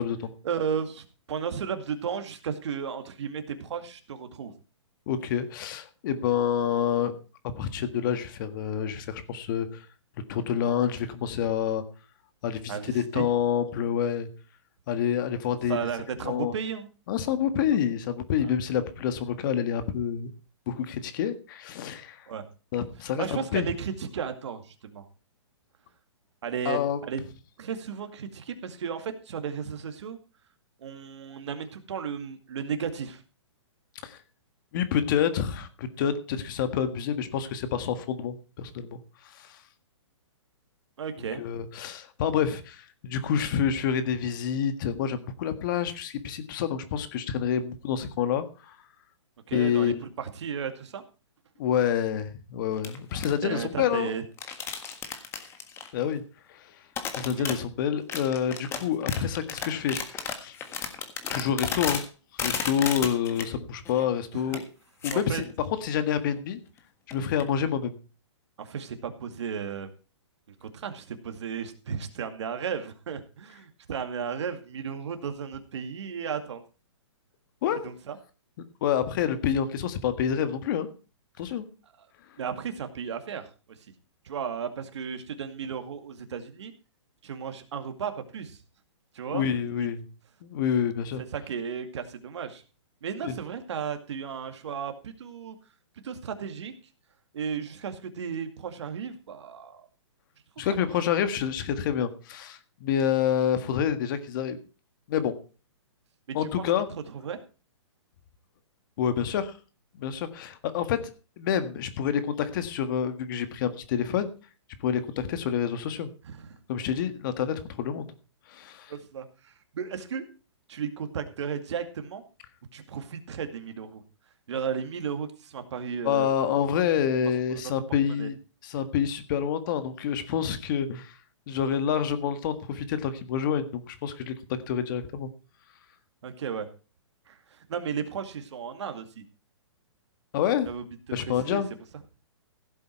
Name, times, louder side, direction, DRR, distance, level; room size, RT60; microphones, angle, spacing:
voice 1, 0.4-4.5 12.7-13.3 15.7-16.9 22.3-22.4 23.2-25.1 26.4-26.8 27.1-27.2 27.6-30.2 30.8-33.2 41.0-41.4 49.5-51.0 53.1-54.2 57.3-57.5 64.3-64.6 65.1-65.4 68.6-69.9 70.6-76.6 77.8-78.2 81.4-81.5 82.4-83.8 84.2-86.7 87.2-88.6 89.1-89.9 91.3-92.6 93.0-95.6 96.0-96.7 97.3-99.8 100.9-101.0 106.3-106.6 107.1-107.4 116.2-116.6 118.9-120.2 120.7-122.2 122.7-124.0 124.5-126.3 127.5-127.7 128.1-128.3 136.2-136.7 137.3-139.2 140.6-140.8 141.3-141.6, right 7 dB, 65° right, 7 dB, 2.2 m, -34 dB
voice 2, 5.1-7.1 7.5-9.9 10.3-11.8 12.4-14.3 14.9-15.8 16.2-16.5 17.1-20.3 20.7-22.3 22.7-23.7 26.7-27.0 34.0-34.2 34.7-39.0 39.3-39.6 41.4-48.8 49.5-50.0 51.6-54.1 55.9-56.2 56.5-56.8 57.2-60.6 61.3-62.0 62.4-64.6 65.0-65.4 65.8-66.6 67.1-68.0 77.6-77.9 78.8-80.9 81.4-81.7 89.3-90.1 90.4-91.2 93.2-93.4 100.6-104.6 105.1-105.4 106.3-106.9 109.0-109.5 110.0-111.0 111.4-114.3 114.8-116.1 116.7-118.1 118.5-118.9 126.0-128.4 128.6-131.2 131.5-135.3 140.3-140.7 141.1-141.7, left 8 dB, 45° left, 10 dB, 1.6 m, -28 dB
sound 1, 52.8-53.0 53.2-53.3 54.4-56.0 57.0-57.6 58.1-62.0 62.4-63.5 63.8-64.0 64.5-64.6 65.0-65.2 65.4-65.5 66.4-66.5 67.1-67.2 67.4-67.5, left 6 dB, 15° left, 1.6 m, -33 dB
16.0 x 8.1 x 4.5 m, 0.35 s
hypercardioid pair, 150°, 16 cm